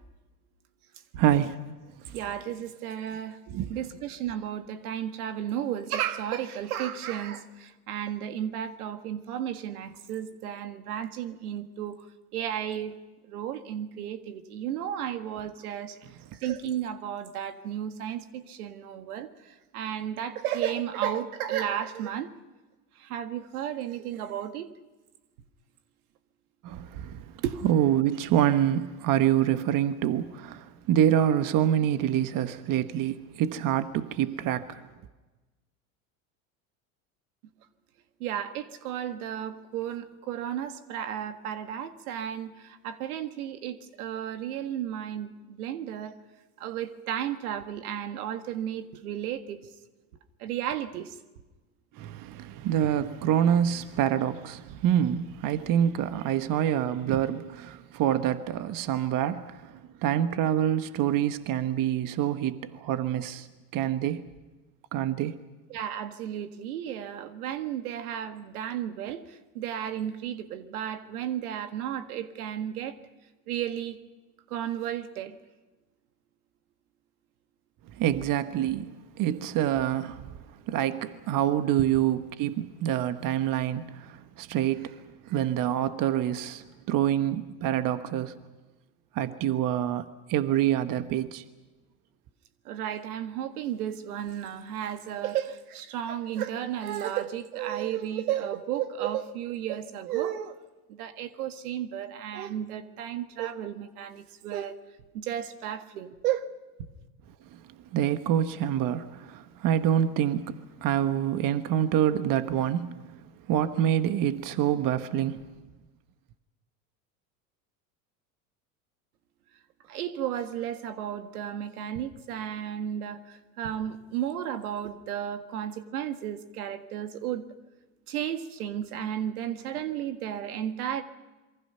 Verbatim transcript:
Hi. Yeah, this is the discussion about the time travel novels, historical fictions, and the impact of information access, then branching into A I role in creativity. You know, I was just thinking about that new science fiction novel and that came out last month. Have you heard anything about it? Oh, which one are you referring to? There are so many releases lately, it's hard to keep track. Yeah, it's called the Cor- Corona's pra- uh, Paradox, and apparently, it's a real mind blender uh, with time travel and alternate relatives realities. The Cronus paradox. Hmm, I think uh, I saw a blurb for that uh, somewhere. Time travel stories can be so hit or miss, can they? Can't they? Yeah, absolutely. Uh, when they have done well, they are incredible, but when they are not, it can get really convoluted. Exactly. It's uh, like how do you keep the timeline straight when the author is throwing paradoxes at you uh, every other page? Right, I'm hoping this one uh, has a strong internal logic. I read a book a few years ago, The Echo Chamber, and the time travel mechanics were just baffling. The echo chamber. I don't think I've encountered that one. What made it so baffling? It was less about the mechanics and uh, um, more about the consequences. Characters would change things, and then suddenly their entire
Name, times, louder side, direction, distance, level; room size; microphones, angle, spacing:
voice 1, 1.2-1.6 3.5-3.7 26.6-27.2 27.6-34.8 52.0-63.5 63.7-64.3 64.9-65.4 78.0-78.9 79.2-80.4 80.7-85.0 85.3-88.4 89.1-91.4 107.5-107.6 107.9-113.0 113.5-115.4, right 10 dB, 45° right, 1.2 m, -26 dB
voice 2, 2.1-3.4 3.7-12.1 12.3-13.0 13.2-16.0 16.4-22.3 23.0-24.7 27.4-27.6 38.2-46.2 46.6-49.6 50.4-51.2 65.7-73.0 73.5-74.0 74.5-75.4 92.7-100.5 100.9-104.7 105.1-106.5 119.9-127.5 128.1-131.0, right 10 dB, 80° right, 1.8 m, -33 dB
27.0 x 23.5 x 5.7 m
hypercardioid pair, 95°, 44 cm